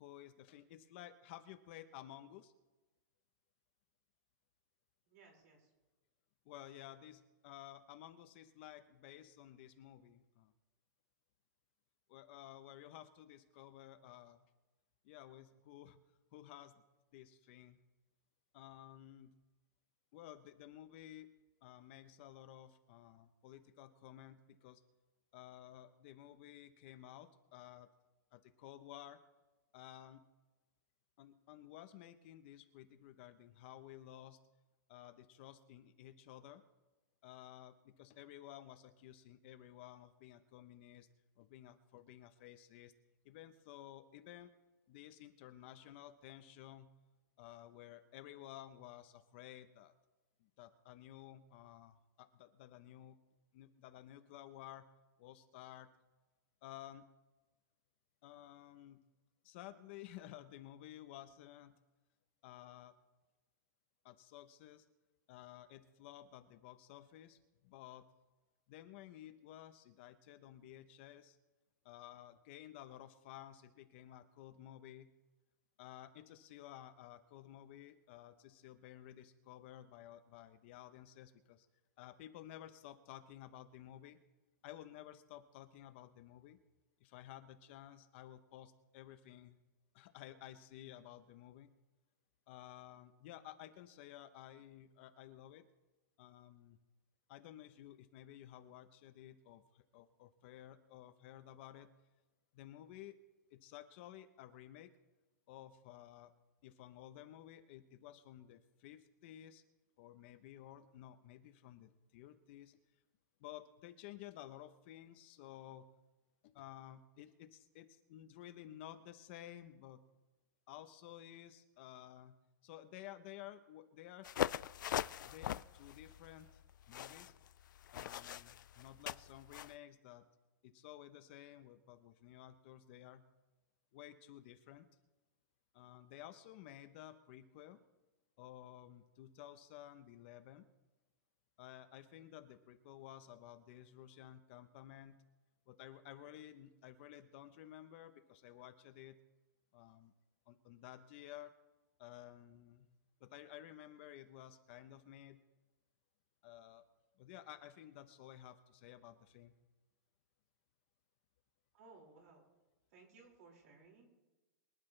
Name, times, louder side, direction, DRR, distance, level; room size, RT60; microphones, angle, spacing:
voice 1, 0.0-2.5 6.5-10.5 12.1-14.4 15.0-16.0 16.3-16.7 17.1-17.8 18.5-19.3 20.1-21.3 21.6-24.8 25.3-27.9 28.3-29.2 29.7-30.2 31.2-34.4 34.9-36.6 37.2-41.1 41.4-42.9 43.2-44.5 44.9-46.9 47.4-49.9 50.4-53.2 53.5-54.9 55.2-55.9 56.6-57.1 58.2-59.0 59.4-61.7 62.4-62.9 64.0-64.9 65.3-68.1 68.7-71.4 71.8-75.1 75.8-81.7 82.0-84.2 84.6-86.6 87.0-89.6 89.9-91.7 92.5-95.6 96.2-96.8 97.3-101.9 102.5-103.2 103.5-104.9 105.5-106.3 106.6-109.6 110.0-112.8 113.4-115.9 116.4-120.0 120.7-122.3 122.6-124.3 125.2-126.5 126.9-127.3 127.9-130.2 130.6-133.2 133.9-134.9 135.7-137.8 138.4-140.7 141.6-145.2 145.7-149.2 149.7-150.1 150.5-151.5 152.0-152.9 153.2-155.4 156.4-156.8 157.2-159.5, left 12 dB, 35° left, 9 dB, 0.8 m, -54 dB
voice 2, 5.1-5.7 161.7-162.4 162.9-164.1, right 4 dB, 50° right, -1 dB, 5.2 m, -61 dB
sound 1, 124.2-129.7, left 11 dB, 75° left, 0.4 m, -41 dB
24.0 x 11.0 x 3.3 m, 1.1 s
hypercardioid pair, 170°, 11 cm